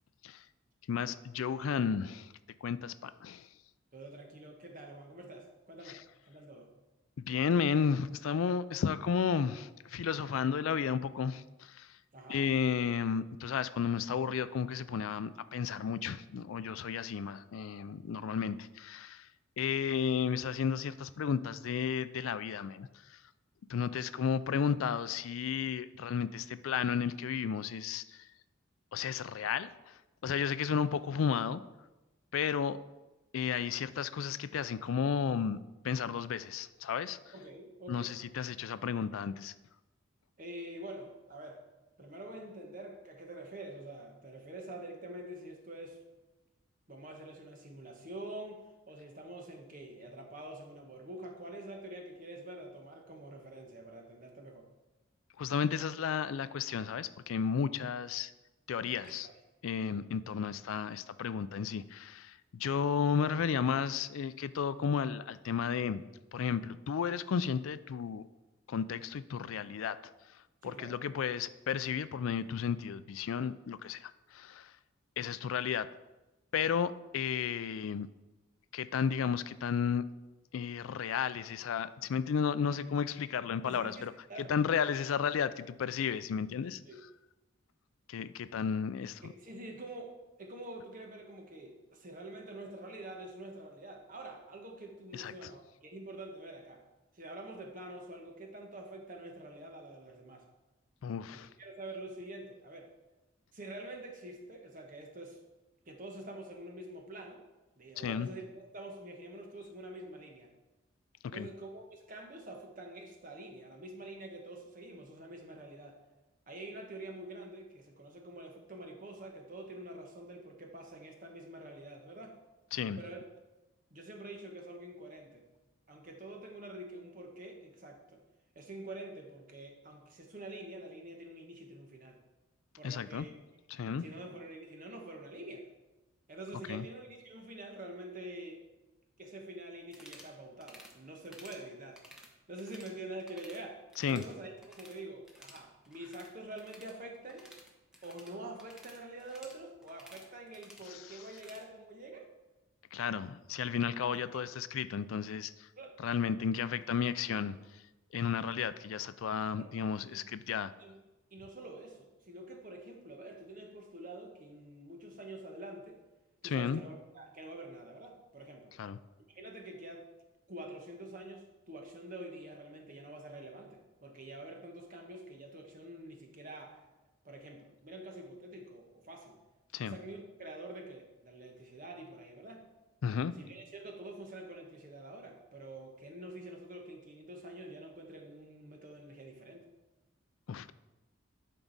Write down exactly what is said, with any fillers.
¿Qué más, Johan? ¿Qué te cuentas, pa? Todo tranquilo. ¿Qué tal, Juan? ¿Cómo estás? Cuéntame, ¿qué tal todo? Bien, men. Estamos, estaba como filosofando de la vida un poco. Ajá. Eh, tú sabes, cuando uno está aburrido, como que se pone a, a pensar mucho. O yo soy así, más, eh, normalmente. Eh, me está haciendo ciertas preguntas de, de la vida, men. ¿Tú no te has como preguntado si realmente este plano en el que vivimos es, o sea, es real? O sea, yo sé que suena un poco fumado, pero eh, hay ciertas cosas que te hacen como pensar dos veces, ¿sabes? Ok, ok. No sé si te has hecho esa pregunta antes. Eh, bueno, a ver, primero voy a entender a qué te refieres. O sea, ¿te refieres a directamente si esto es, vamos a hacerles una simulación, o si estamos en qué, atrapados en una burbuja? ¿Cuál es la teoría que quieres ver a tomar como referencia para entenderte mejor? Justamente esa es la, la cuestión, ¿sabes? Porque hay muchas teorías eh, en torno a esta, esta pregunta en sí. Yo me refería más eh, que todo como al, al tema de, por ejemplo, tú eres consciente de tu contexto y tu realidad, Ok, porque es lo que puedes percibir por medio de tus sentidos, visión, lo que sea. Esa es tu realidad. Pero, eh, ¿qué tan, digamos, qué tan eh, real es esa? Si me entiendes, no, no sé cómo explicarlo en palabras, pero ¿qué tan real es esa realidad que tú percibes? ¿Sí me entiendes? sí. ¿Qué, qué tan esto? Sí, sí, es como, es como tú quieres ver como que si realmente nuestra realidad es nuestra realidad. Ahora, algo que tú Exacto. mencionas y que es importante ver acá, si hablamos de planos o algo, ¿qué tanto afecta nuestra realidad a la de las demás? Uf, Yo quiero saber lo siguiente, a ver, si realmente existe, o sea, que esto es, que todos estamos en un mismo plano, de- sí, o vamos a decir, estamos, imaginémonos todos en una misma línea. ok. Entonces, ¿cómo los cambios afectan esta línea, la misma línea que todos seguimos, es la misma realidad? Ahí hay una teoría muy grande que se conoce como el efecto mariposa, que todo tiene una razón del por qué pasa en esta misma realidad, ¿verdad? Sí, Pero yo siempre he dicho que es algo incoherente. Aunque todo tenga una, un porqué exacto, es incoherente porque, aunque si es una línea, la línea tiene un inicio y tiene un final. Por lo exacto. que, Sí, si no, no fuera una, si no, no fuera una línea. Entonces, si ok. no tiene un inicio y un final, realmente que ese final e inicio ya está pautado. No se puede evitar. No sé si me entiendes a qué quiero llegar. Sí, Entonces, ahí como que digo, ajá, ¿mis actos realmente afectan o no afectan en realidad a otros? ¿O afectan el por qué va a llegar como llega? claro. Si al fin y al cabo ya todo está escrito, entonces, ¿realmente en qué afecta mi acción en una realidad que ya está toda, digamos, scripteada? Y, y no solo eso, sino que, por ejemplo, a ver, tú tienes postulado que en muchos años adelante, tú Sí, sabes que no va a haber nada, que no va a haber nada, ¿verdad? Por ejemplo, claro. imagínate que quedan cuatrocientos años, tu acción de hoy día realmente ya no va a ser relevante, porque ya va a haber tantos cambios que ya tu acción ni siquiera, por ejemplo, mira un caso hipotético o fácil, Sí. piensa que hay un creador de, qué, de la electricidad y por ahí, ¿verdad? Si Ujú. bien es cierto, todo funciona con electricidad ahora, pero ¿qué nos dice a nosotros que en quinientos años ya no encuentren un método de energía diferente? Uf,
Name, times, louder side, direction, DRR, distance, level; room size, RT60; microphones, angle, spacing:
voice 1, 0.9-2.3 2.6-3.5 7.2-11.9 12.3-19.3 19.6-22.9 23.7-28.2 28.9-29.7 30.2-31.6 32.3-32.8 33.3-35.6 35.8-37.2 37.9-39.5 55.4-58.3 58.7-59.3 59.6-66.0 66.3-68.2 68.7-70.0 70.6-74.7 75.2-75.9 76.5-78.1 78.7-80.0 80.5-84.1 84.5-86.8 88.1-89.2 95.1-95.3 101.0-101.5 108.0-108.3 111.3-111.5 122.7-123.0 132.8-133.3 133.7-134.0 136.7-136.8 144.0-144.2 152.9-155.5 156.0-157.6 158.1-160.7 166.4-166.8 168.8-169.0 179.7-180.0 183.0-183.3 190.5-190.7, left 7 dB, 90° left, 15 dB, 0.4 m, -33 dB
voice 2, 3.9-6.7 12.1-12.4 37.3-38.1 40.4-41.6 42.0-46.0 46.9-54.6 59.0-59.4 70.6-71.0 83.6-84.5 86.8-87.0 89.2-96.8 97.1-100.4 101.3-102.9 103.5-105.4 105.8-107.4 107.7-110.5 111.3-116.0 116.5-122.4 122.9-123.2 123.9-125.5 125.9-128.2 128.5-132.2 132.8-133.4 134.0-135.7 136.3-138.6 139.2-142.0 142.5-147.5 148.0-152.3 154.1-154.4 155.8-155.9 159.6-159.7 160.1-160.2 160.8-161.0 161.3-166.0 166.4-168.7 169.3-170.1 170.5-176.8 177.2-179.4 179.8-182.7 183.4-189.7, right 1 dB, 40° right, 2 dB, 1.2 m, -46 dB
sound 1, 139.8-140.3 140.6-140.9 141.2-141.6 141.9-142.9 143.2-143.6 143.9-145.0 145.2-151.6, equal, 5° right, 0.8 m, -55 dB
11.0 x 4.7 x 4.0 m, 1.1 s
head